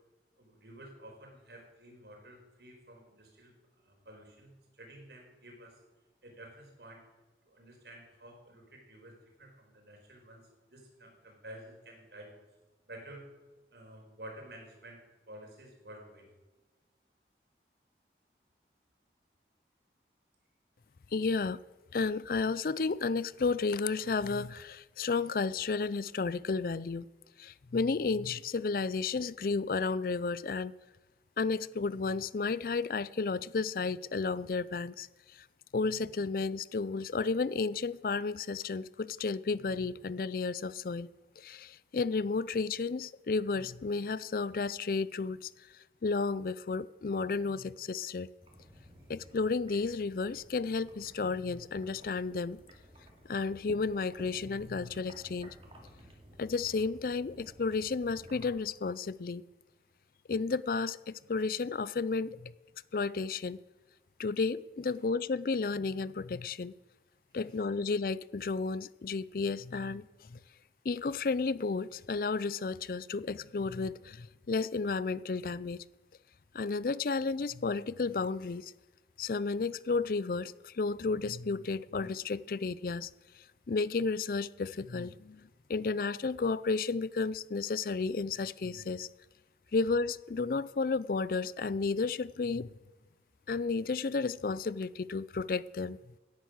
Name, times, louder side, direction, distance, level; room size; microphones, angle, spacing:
voice 1, 0.4-5.8 6.2-7.0 7.4-9.1 9.4-10.4 10.7-12.3 12.9-13.3 13.7-16.3, right 1 dB, 70° right, 4.6 m, -51 dB
voice 2, 21.1-21.6 21.9-27.1 27.4-30.7 31.4-35.1 35.3-35.4 35.7-41.1 41.4-45.5 46.0-48.3 49.1-52.6 53.3-55.5 56.4-59.4 60.3-62.5 62.9-63.6 64.2-66.7 67.3-70.4 70.8-75.9 76.5-78.7 79.2-83.1 83.7-85.4 85.7-89.1 89.7-92.7 93.5-96.0, left 4 dB, 55° left, 0.4 m, -32 dB
sound 1, 48.4-58.6, equal, 30° right, 2.8 m, -55 dB
17.0 x 10.5 x 6.4 m
head